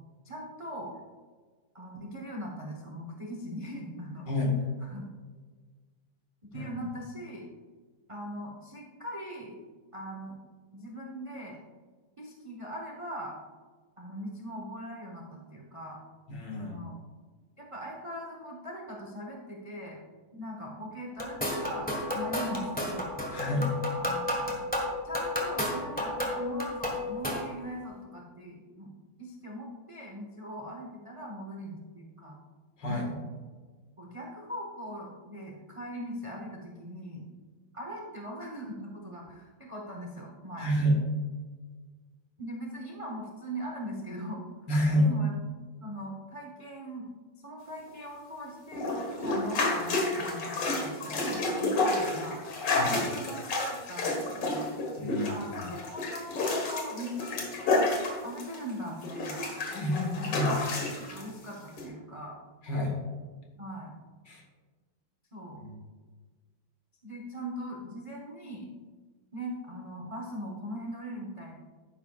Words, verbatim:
ちゃんと、あの行けるようになったんですよ、目的地に。あのはい。行けるようになったし、あの、しっかり、あの、自分で意識があれば、あの、道も覚えられるようになったっていうか、うん。その、やっぱ相変わらずこう、誰かと喋ってて、なんかボケーっと歩くのは大変なんですけど、はい。ちゃんと自分でここ戻るぞ、戻らなきゃいけないぞとかっていう意識を持って道を歩いてたら戻れるっていうか、はい。こう逆方向で帰り道歩いた時に、あれって分かんなかったことが結構あったんですよ、前。はい。で、別に今も普通にあるんですけど、でも、その体験、その体験を通して結構思ったのは、あの、大きいのが、はい。それがすごくあって、うん。あの、こんな方法、道って歩けるんだみたいな、のがすごく嬉しかったっていうか、はい。はい、そう。で、ちゃんと事前に、ね、あの、バスもこの辺で降りるみたい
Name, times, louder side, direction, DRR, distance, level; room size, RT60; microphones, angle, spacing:
voice 1, 0.2-0.9 1.7-4.3 4.8-5.1 6.5-7.4 8.1-9.6 9.9-10.4 10.7-11.6 12.2-13.3 14.0-16.0 16.6-17.0 17.6-20.0 20.3-23.1 23.9-24.7 25.0-28.9 29.2-32.4 32.9-33.2 34.0-37.2 37.7-40.7 42.4-44.4 45.0-45.3 45.8-47.2 47.4-52.4 52.9-53.5 53.9-54.7 55.2-57.5 58.2-59.4 60.2-60.6 61.0-62.4 63.6-63.9 65.3-65.6 67.0-68.7 69.3-71.5, equal, 25° right, 0 dB, 0.7 m, -40 dB
voice 2, 16.3-16.8 23.3-23.7 32.8-33.1 40.6-41.0 44.7-45.1 52.8-53.0 55.0-55.7 59.6-60.6 62.6-63.0 64.3-64.4 65.5-65.7, left 1 dB, 55° left, 1 dB, 2.4 m, -29 dB
sound 1, 21.2-27.6, left 1 dB, 5° left, 1.0 m, -32 dB
sound 2, 48.7-58.7 59.0-61.2 61.8-61.9, left 2 dB, 85° left, 2.6 m, -30 dB
11.5 x 9.9 x 2.4 m, 1.4 s
omnidirectional pair, 2.4 m